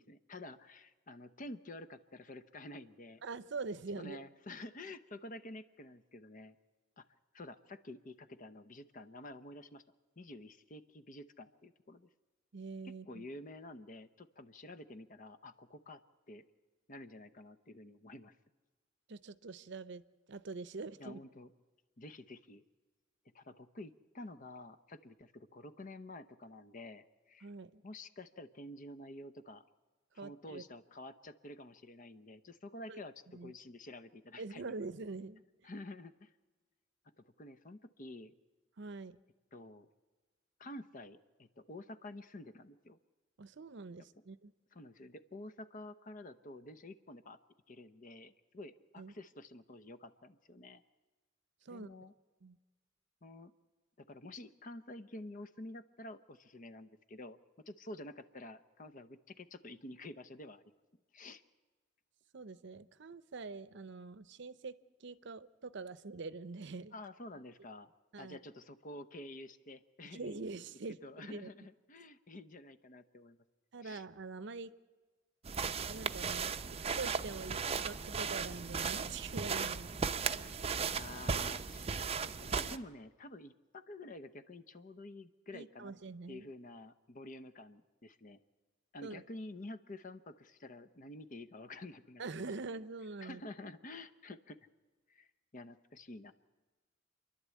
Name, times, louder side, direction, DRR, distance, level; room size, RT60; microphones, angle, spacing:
voice 1, 0.0-3.2 4.0-6.6 7.0-7.1 7.3-9.8 10.2-12.1 12.8-16.0 16.3-16.4 16.9-18.4 21.0-21.5 22.0-22.6 23.3-27.5 27.8-29.6 30.1-34.6 35.6-36.3 37.2-38.3 39.5-39.9 40.6-43.0 44.7-47.4 47.7-50.8 51.7-52.1 53.2-53.5 54.0-57.4 57.7-60.6 61.1-61.4 66.9-67.9 68.2-70.4 71.0-73.4 73.8-74.0 80.9-81.9 82.2-85.9 86.3-88.4 88.9-92.4 93.2-94.6 95.1-95.3 95.5-96.3, left 1 dB, 45° left, 12 dB, 0.8 m, -49 dB
voice 2, 3.2-4.2 12.5-13.3 19.1-21.2 27.4-27.8 30.2-30.6 32.9-33.0 33.3-33.5 34.4-35.4 38.8-39.2 43.4-44.5 49.0-49.1 51.6-51.9 52.4-52.6 62.3-66.9 68.1-68.4 70.1-71.5 73.7-74.7 75.8-77.6 77.8-79.9 85.5-86.5 89.0-89.2 92.2-93.4, right 3 dB, 65° right, 15 dB, 0.7 m, -44 dB
sound 1, 75.4-82.8, right 5 dB, 30° right, 0.6 m, -36 dB
29.0 x 11.5 x 8.3 m, 1.3 s
head